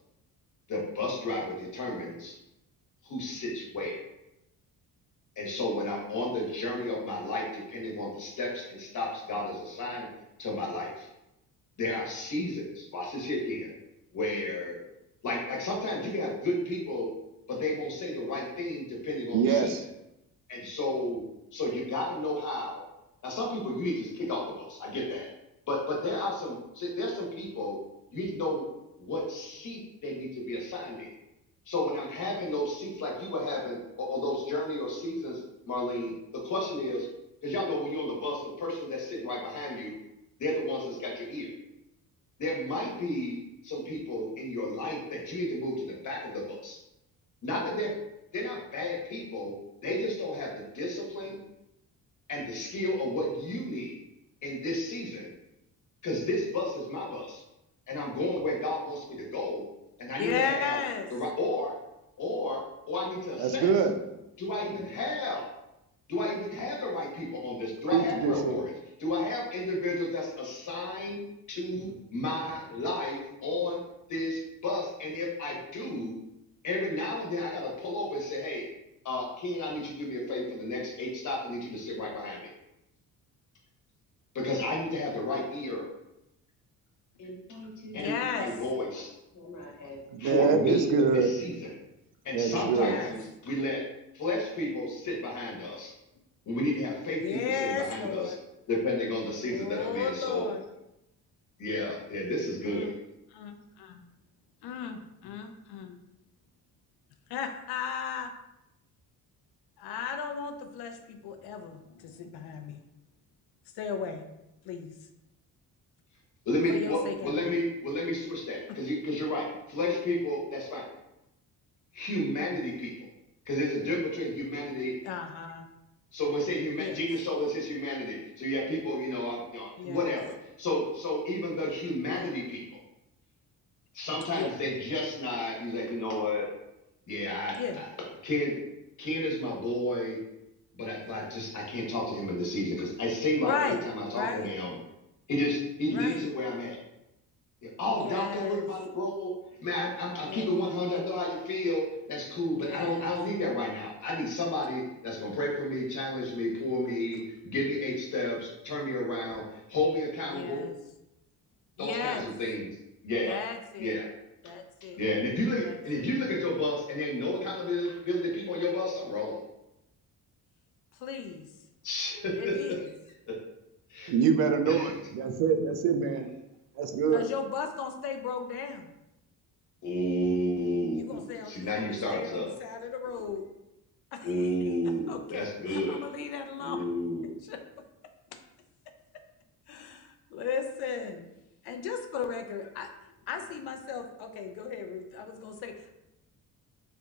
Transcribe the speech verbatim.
The bus driver determines who sits where. And so when I'm on the journey of my life, depending on the steps and stops God has assigned to my life, there are seasons, watch this here again, where like, like sometimes you can have good people, but they won't say the right thing depending on yes. the season. And so, so you got to know how. Now, some people you need to just kick off the bus. I get that. But but there are some there's some people you need to know what seat they need to be assigned in. So when I'm having those seats like you were having on those journey or seasons, Marlene, the question is, because y'all know when you're on the bus, the person that's sitting right behind you, they're the ones that's got your ear. There might be some people in your life that you need to move to the back of the bus. Not that they're they're not bad people, they just don't have the discipline and the skill of what you need in this season. Because this bus is my bus, and I'm going where God wants me to go, and I need yes. to have the right, or, or, or I need to assess, That's good. do I even have, do I even have the right people on this? Do I have prayer warriors? Do I have individuals that's assigned to my life on this bus? And if I do, every now and then I gotta pull over and say, hey, uh, King, I need you to do me a favor for the next eight stops. I need you to sit right behind me. Because I need to have the right ear and yes. the right voice for me in this season. And That's sometimes good. we let flesh people sit behind us when we need to have faith people yes, sit behind Lord. us, depending on the season that I'm in. So, yeah, yeah, this is good. Mm, mm, mm, mm. I don't want the flesh people ever to sit behind me. Stay away, please. Well, let me, well, well, let me, well, let me switch that, because you, you're right. Flesh people, that's fine. Humanity people, because there's a difference between humanity. Uh-huh. So when we say humanity, Jesus showed us his humanity. So you have people, you know, you know yes. whatever. So, so even the humanity people, sometimes they're just not. You're like, you know what? Yeah, I, yeah. I, Ken, Ken is my boy. But I, but I just, I can't talk to him in the season because I seem like right, every time I talk right. to him, he just, he right. leaves it where I'm at. Yeah, oh, yes. Doctor, what about the bro? Man, I, I, I keep it one hundred, I know how you feel. That's cool, but I don't, I don't need that right now. I need somebody that's going to pray for me, challenge me, pull me, give me eight steps, turn me around, hold me accountable. Yes. Those yes. kinds of things. Yeah. That's it. Yeah. That's it. Yeah. And if you look, and if you look at your bus and there ain't no accountability people on your bus, something wrong. Please. It is. You better know it. That's it. That's it, man. That's good. Because your bus gonna stay broke down. Ooh. You gonna stay on See, now you start up. Side of the road. Ooh. Okay. That's good. I'm gonna leave that alone. Listen. And just for the record, I, I see myself. Okay, go ahead, Ruth. I was gonna say,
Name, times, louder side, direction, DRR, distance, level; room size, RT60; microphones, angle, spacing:
voice 1, 0.7-2.3 3.0-4.0 5.4-10.1 10.4-11.1 11.8-13.7 14.1-14.8 15.2-17.1 17.5-19.7 20.5-21.2 21.5-22.8 23.2-25.3 25.7-27.8 28.1-28.6 29.0-31.1 31.7-36.1 36.4-37.1 37.4-39.9 40.4-41.5 42.4-43.4 43.6-46.8 47.4-47.9 48.3-49.5 49.8-51.4 52.3-54.0 54.4-55.3 56.0-57.4 57.9-59.6 60.0-60.8 61.1-61.7 62.2-62.6 62.9-63.7 64.4-65.4 66.1-68.7 69.0-71.2 71.5-73.8 74.1-76.1 76.6-78.6 79.0-82.4 84.3-85.8 87.2-91.7 92.2-93.8 94.1-95.9 96.5-98.3 98.7-100.5 101.6-102.9 116.4-120.8 121.9-122.9 123.4-124.9 126.1-132.8 133.9-136.4 137.1-137.9 138.2-138.6 139.0-140.2 140.7-143.5 143.8-144.7 145.3-146.8 147.6-149.3 149.6-160.6 161.8-162.7 163.0-163.4 163.8-164.1 165.0-169.4 171.8-172.3 173.3-173.4 173.9-174.1 174.6-174.9 179.8-182.5 184.2-186.0 186.6-187.3, left 1 dB, 50° left, -1 dB, 1.2 m, -32 dB
voice 2, 19.3-19.8 63.4-63.9 67.9-68.5 90.1-91.3 92.3-93.0 174.1-176.3 176.8-177.3, right 6 dB, 75° right, 8 dB, 0.5 m, -25 dB
voice 3, 60.2-61.1 87.9-88.5 92.8-93.1 97.2-98.4 99.5-100.6 102.6-102.9 103.3-104.0 104.6-106.0 107.3-108.3 109.8-112.8 113.8-114.2 114.6-114.9 116.7-117.5 125.0-125.7 126.8-127.0 129.8-130.1 132.1-132.3 134.3-134.6 137.6-137.8 143.4-143.8 144.1-144.5 145.9-146.3 148.0-148.7 150.2-150.8 152.6-153.1 160.3-160.7 161.8-162.3 163.3-163.9 164.4-165.0 165.6-166.1 170.9-171.5 172.4-172.8 177.1-178.9 180.9-183.4 184.1-184.8 185.1-186.8 187.4-187.6 189.7-191.3 191.6-195.9, left 6 dB, 80° left, 5 dB, 0.5 m, -35 dB
3.8 x 3.4 x 2.3 m, 0.88 s
cardioid pair, 95°, 38 cm